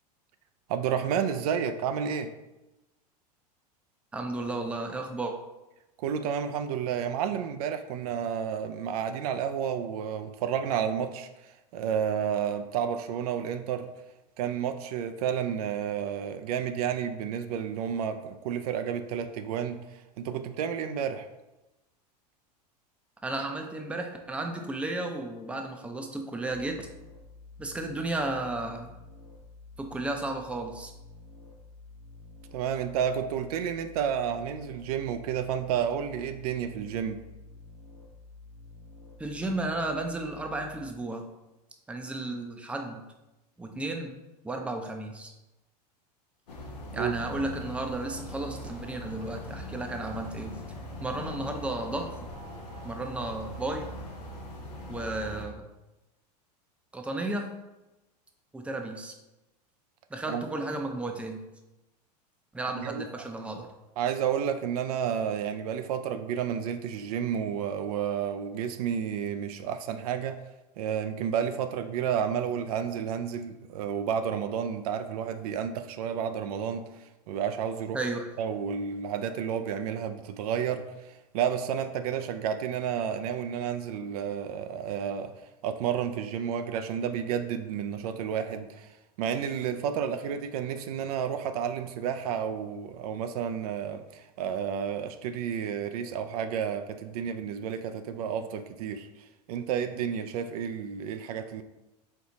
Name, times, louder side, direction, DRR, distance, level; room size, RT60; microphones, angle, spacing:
voice 1, 0.7-2.3 6.0-13.9 14.4-21.3 32.5-37.2 47.0-47.1 60.3-60.4 62.8-63.2 64.0-70.4 70.8-78.0 78.4-85.3 85.6-101.6, right 8 dB, 65° right, 8 dB, 0.4 m, -31 dB
voice 2, 4.1-5.3 23.2-26.9 27.6-28.9 29.8-30.9 39.2-41.3 41.9-43.0 43.6-44.2 44.4-45.3 46.9-50.6 51.0-52.1 52.8-53.9 54.9-55.6 56.9-57.5 58.5-59.1 60.1-61.5 62.5-63.7 77.9-78.3, right 2 dB, 5° right, 3 dB, 0.5 m, -33 dB
sound 1, 26.5-40.9, left 2 dB, 90° right, 1.0 m, -50 dB
sound 2, 46.5-55.5, left 1 dB, 80° left, 0.8 m, -41 dB
4.5 x 2.4 x 3.9 m, 0.99 s
hypercardioid pair, 95°, 21 cm